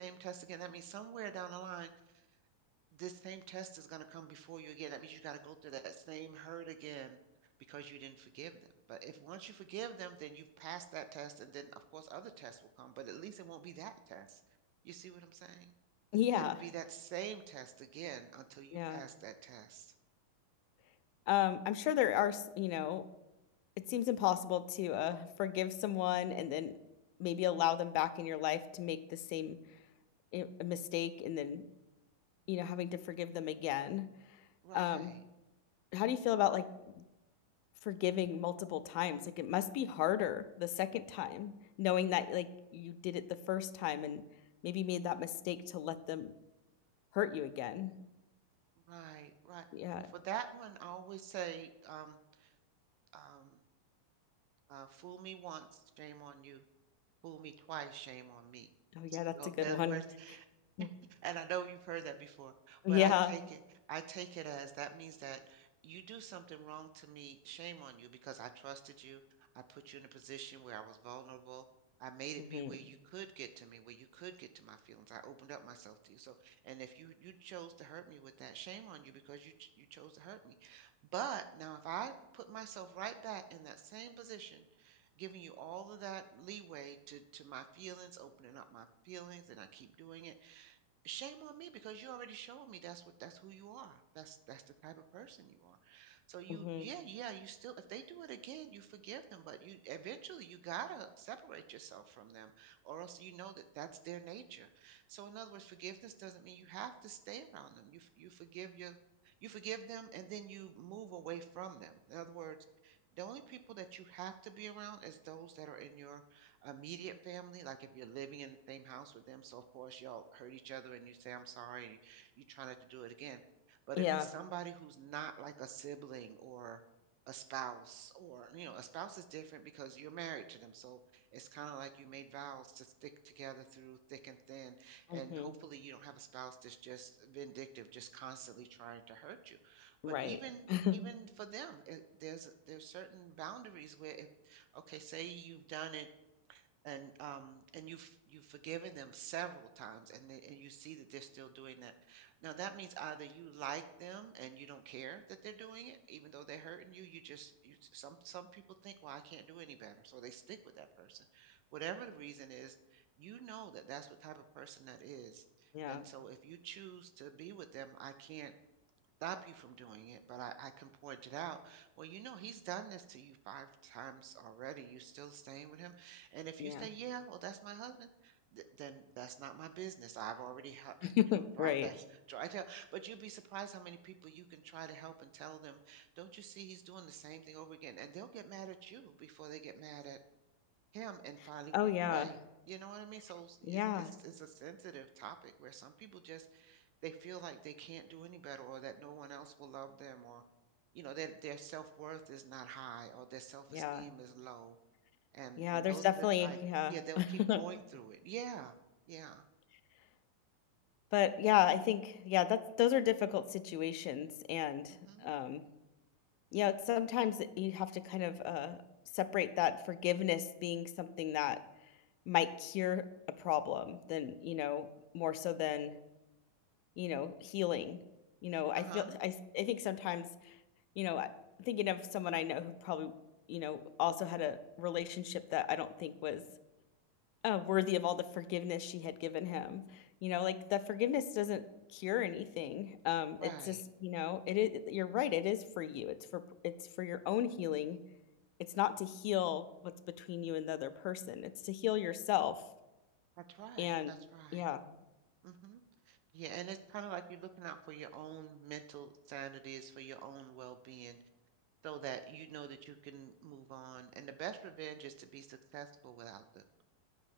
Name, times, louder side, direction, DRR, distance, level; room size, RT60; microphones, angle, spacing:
voice 1, 0.0-2.3 2.9-7.2 7.7-14.4 14.9-15.7 16.4-20.0 34.6-35.2 48.9-49.7 50.0-52.5 53.1-53.6 54.7-56.6 57.2-58.7 59.3-60.5 60.8-63.6 63.9-69.2 69.6-71.7 72.0-90.8 91.0-109.0 109.2-112.6 112.8-123.4 123.7-126.8 127.3-146.1 146.5-168.5 169.2-190.2 190.9-192.4 192.7-200.4 201.0-204.8 205.3-206.6 206.9-208.7 209.1-209.5 214.9-215.3 228.8-229.2 231.2-231.3 243.4-243.8 253.4-254.7 255.4-261.2 261.8-266.6, right 10 dB, 80° right, 11 dB, 1.9 m, -47 dB
voice 2, 16.1-16.6 18.7-19.0 21.3-23.0 23.8-26.7 27.2-29.6 30.3-31.6 32.5-34.1 34.7-35.1 35.9-37.0 37.8-41.5 41.8-44.2 44.6-46.3 47.1-47.9 49.8-50.0 59.0-60.0 60.8-60.9 62.8-63.3 72.4-72.7 96.5-96.9 124.0-124.3 135.1-135.5 140.0-140.4 140.7-141.0 165.7-166.0 176.6-176.9 181.0-181.9 191.7-192.3 193.7-194.1 203.7-204.1 205.6-207.6 211.1-215.6 216.5-218.8 219.1-221.6 222.3-223.1 223.4-224.9 225.1-226.0 227.0-228.0 228.4-230.6 231.0-231.3 231.6-233.1 233.5-236.4 237.4-241.6 241.9-248.0 248.6-252.6 253.8-254.1 254.5-255.0, left 12 dB, 85° left, 13 dB, 2.2 m, -34 dB
9.0 x 5.4 x 7.2 m, 1.0 s
omnidirectional pair, 4.0 m